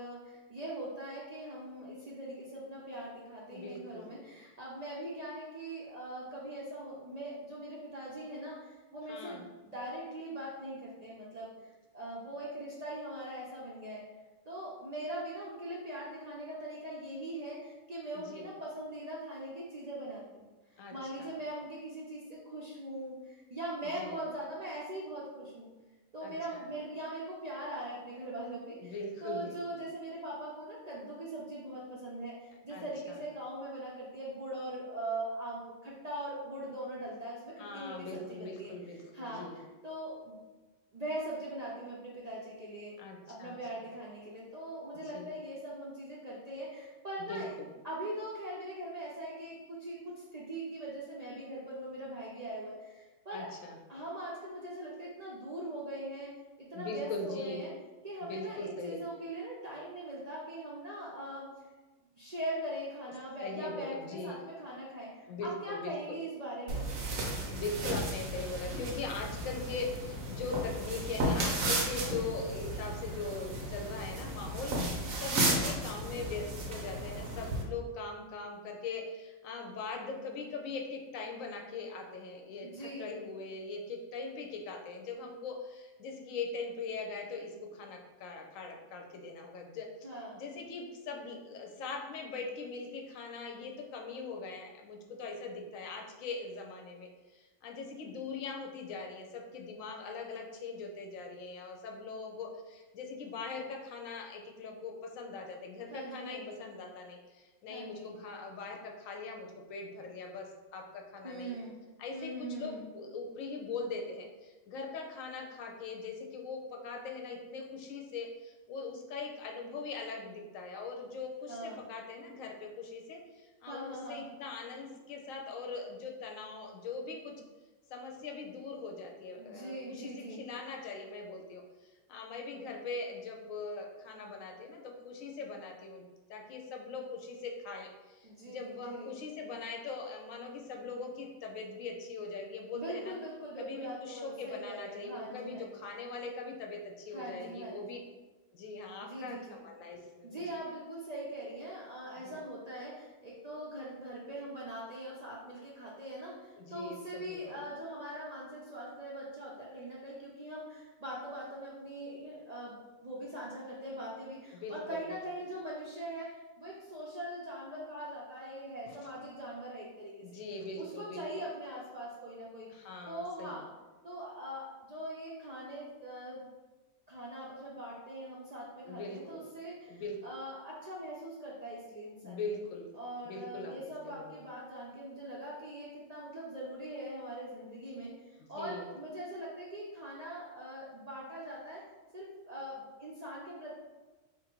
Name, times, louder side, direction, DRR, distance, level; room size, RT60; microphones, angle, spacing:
voice 1, 0.0-14.0 14.5-20.5 20.9-25.7 26.1-29.0 29.2-38.7 39.1-40.4 40.9-42.9 43.3-47.6 47.8-53.5 53.9-56.3 56.6-57.7 58.0-61.5 62.2-66.8 82.6-83.2 90.0-90.4 105.9-106.7 107.7-108.2 111.2-111.8 112.1-112.9 121.5-121.9 123.6-124.3 129.4-130.5 138.2-139.2 142.7-145.8 147.1-148.0 149.0-149.6 150.2-170.4 170.8-172.7 173.1-173.7 174.0-176.5 177.1-182.4 183.0-191.8 192.1-193.8, right 1 dB, 50° right, -5 dB, 0.5 m, -41 dB
voice 2, 3.5-4.1 9.1-9.4 18.1-18.5 20.8-21.4 23.8-24.2 26.2-26.7 28.8-29.6 32.7-33.2 37.6-39.6 43.0-43.6 45.1-45.3 47.2-47.7 53.3-53.8 56.7-57.6 58.2-59.0 63.4-64.4 65.3-66.2 67.5-90.1 90.3-111.6 112.0-127.3 127.9-131.6 132.1-136.0 136.3-143.1 143.6-148.0 148.5-150.5 152.2-152.4 156.6-157.6 164.5-165.2 168.8-169.1 170.2-171.3 172.7-173.6 178.8-179.4 179.9-180.2 182.2-182.9 183.2-184.4 188.5-188.9, left 3 dB, 85° left, 2 dB, 1.0 m, -41 dB
sound 1, 66.7-77.6, right 1 dB, 80° right, 1.1 m, -34 dB
2.9 x 2.6 x 4.3 m, 1.2 s
omnidirectional pair, 1.4 m